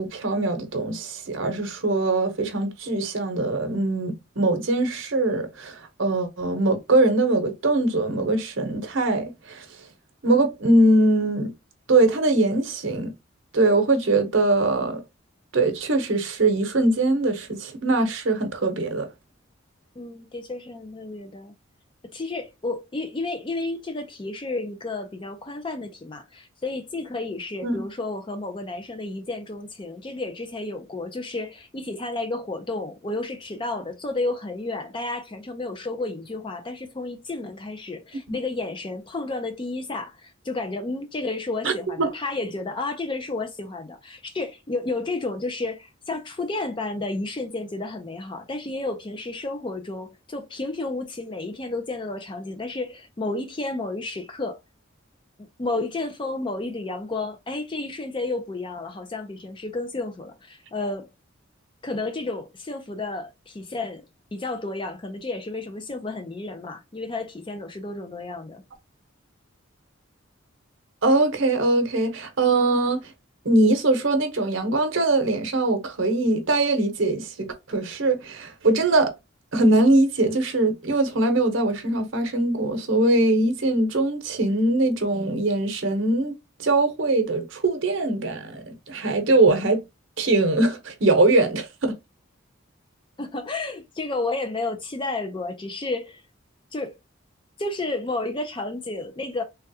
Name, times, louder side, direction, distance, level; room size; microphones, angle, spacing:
voice 1, 0.0-9.7 10.2-11.5 11.9-13.1 13.5-15.0 15.5-19.1 27.6-27.8 41.6-41.7 42.0-42.1 71.0-73.0 73.4-79.1 79.5-86.3 86.6-89.8 90.2-91.9, right 2 dB, 70° right, 0.8 m, -22 dB
voice 2, 20.0-21.5 22.1-54.6 55.4-61.1 61.8-68.6 93.2-96.2 96.7-97.0 97.6-99.4, left 2 dB, 25° left, 0.4 m, -31 dB
3.4 x 2.2 x 2.7 m
head